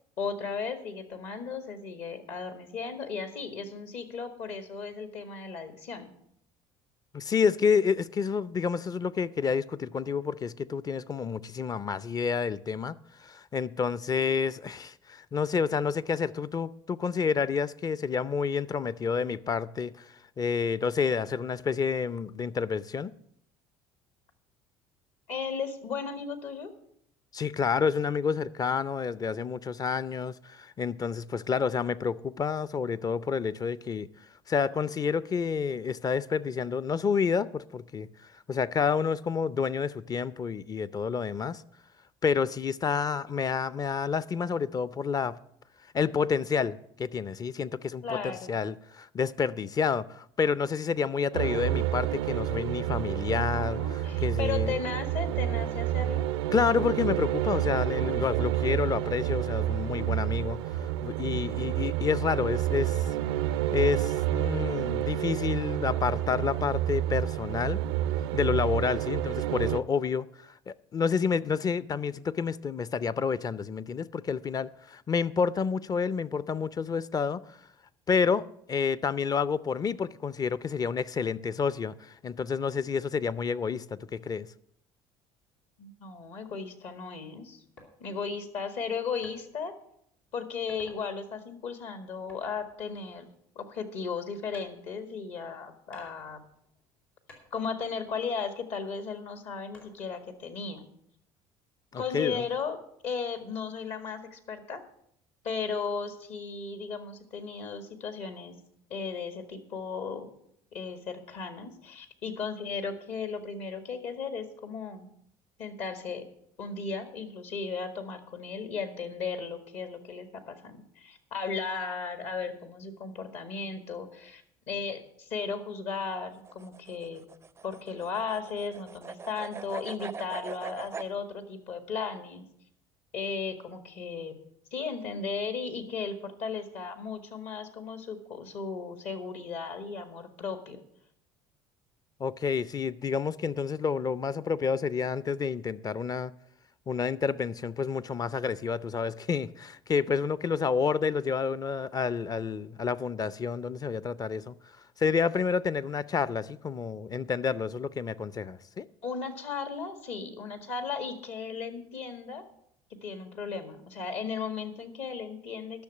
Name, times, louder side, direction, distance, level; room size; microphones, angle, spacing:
voice 1, 0.2-6.1 25.3-26.7 48.0-48.5 53.3-56.3 85.8-87.6 88.0-89.7 90.3-93.3 93.6-96.4 97.5-100.9 102.0-102.8 103.0-104.8 105.4-108.6 108.9-110.3 110.7-115.1 115.6-116.2 116.6-127.2 127.6-132.5 133.1-134.4 134.7-140.8 159.0-162.4 163.0-165.8, left 5 dB, 65° left, 1.9 m, -36 dB
voice 2, 7.1-23.1 27.3-34.1 34.5-41.6 42.2-45.4 45.9-54.7 56.5-63.1 63.7-67.8 68.3-77.6 78.1-84.5 101.9-102.5 142.2-146.3 146.9-154.6 155.0-158.9, left 6 dB, 30° left, 0.5 m, -29 dB
sound 1, 51.3-69.8, right 13 dB, 90° right, 0.5 m, -29 dB
sound 2, 87.8-87.9 89.2-89.4 89.9-90.2 90.5-91.0 92.3-93.8 94.5-95.4 95.9-97.0 97.3-98.9 99.7-100.3, left 2 dB, 90° left, 3.6 m, -55 dB
sound 3, 126.4-131.1, right 5 dB, 20° right, 0.4 m, -41 dB
11.5 x 6.5 x 7.7 m
supercardioid pair, 80°, 12 cm